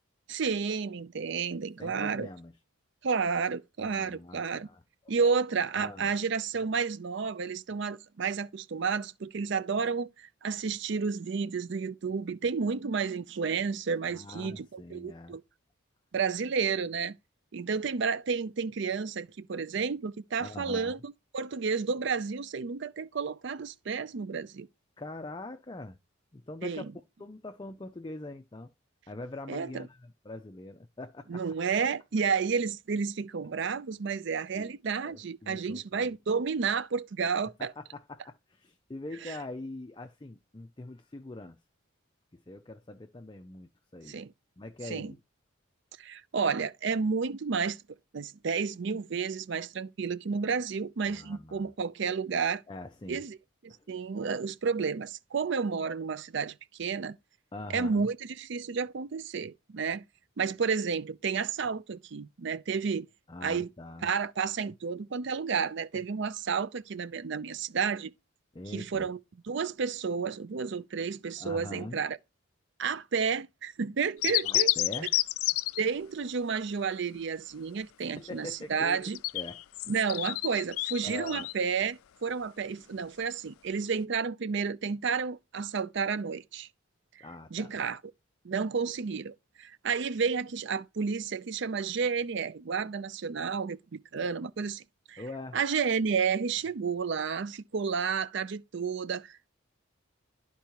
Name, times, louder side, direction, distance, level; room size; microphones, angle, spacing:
voice 1, 0.3-2.3 3.0-4.7 5.1-15.4 16.1-17.2 17.5-24.7 26.6-26.9 29.5-29.9 31.3-37.7 39.3-39.4 44.1-44.3 44.8-45.1 46.0-47.8 48.1-52.6 53.1-53.4 53.6-57.2 57.7-60.0 60.4-63.1 63.4-63.7 64.0-68.1 68.7-69.2 69.5-72.2 72.8-74.7 75.8-79.2 79.9-86.7 87.1-87.2 87.5-88.0 88.4-94.8 95.1-95.2 95.5-99.5, right 5 dB, 55° right, 0.5 m, -31 dB
voice 2, 1.8-2.5 3.8-5.1 5.7-6.1 14.1-15.4 20.4-21.0 25.0-26.0 26.3-26.9 27.2-28.7 29.1-31.4 34.5-34.7 35.0-36.1 37.6-41.6 42.3-44.2 44.6-45.2 51.1-51.7 52.7-53.2 53.7-53.9 57.5-58.1 63.3-64.1 68.5-69.1 71.4-72.0 74.4-75.1 78.0-79.6 81.0-81.5 87.2-87.7 95.2-95.6, left 2 dB, 20° left, 0.4 m, -43 dB
sound 1, 74.2-75.8 78.9-81.6, left 17 dB, 85° left, 0.4 m, -30 dB
12.0 x 4.5 x 2.9 m
head